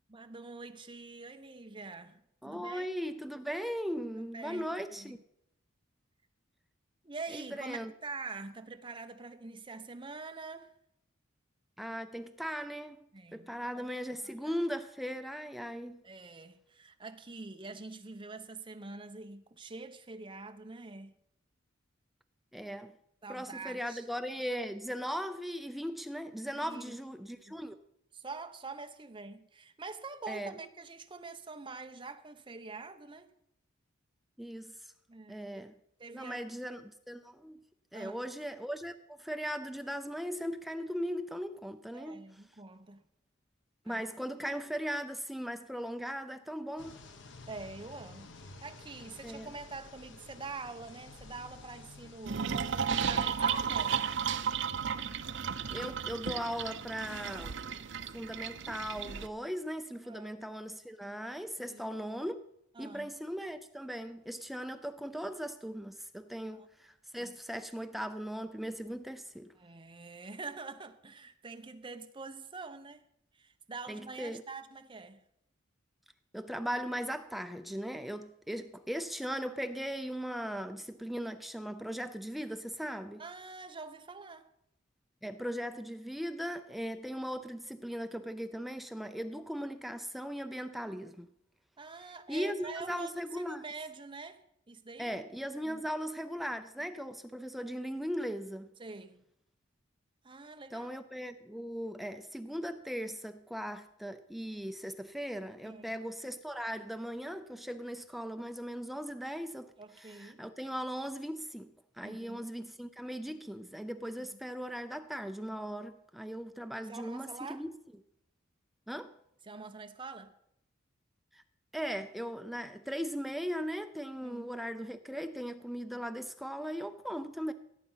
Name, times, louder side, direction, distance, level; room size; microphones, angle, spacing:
voice 1, 0.1-2.9 4.3-4.7 5.0-5.2 7.0-10.7 13.1-13.9 14.2-14.5 16.0-21.2 23.2-24.0 26.5-27.0 27.4-27.5 28.1-33.3 35.1-35.6 36.0-36.4 37.9-38.2 41.9-43.0 43.8-44.0 47.5-48.3 48.6-54.2 60.0-60.4 61.6-62.0 62.7-63.1 64.4-64.5 66.4-66.7 67.2-67.3 69.5-73.0 73.3-75.2 83.2-84.5 91.8-95.1 95.6-95.9 98.8-99.2 100.2-101.0 105.6-105.9 109.8-110.4 112.0-112.5 114.2-114.4 116.8-117.6 119.4-120.4 124.2-124.5, right 3 dB, 25° right, 0.9 m, -45 dB
voice 2, 2.4-5.2 7.3-7.9 11.8-16.0 22.5-22.9 23.3-27.7 30.3-30.5 34.4-34.8 35.3-35.7 36.1-37.6 37.9-42.2 43.9-47.0 49.2-49.5 55.7-57.6 58.1-62.4 62.8-69.5 73.9-74.4 76.3-83.2 85.2-91.3 92.3-93.6 95.0-98.7 100.7-111.7 112.0-117.7 118.9-119.1 121.3-121.4 121.7-127.5, equal, ahead, 0.5 m, -38 dB
sound 1, 46.8-53.7, left 3 dB, 65° left, 1.3 m, -52 dB
sound 2, 52.3-59.3, right 7 dB, 65° right, 0.7 m, -34 dB
17.0 x 8.4 x 5.6 m
head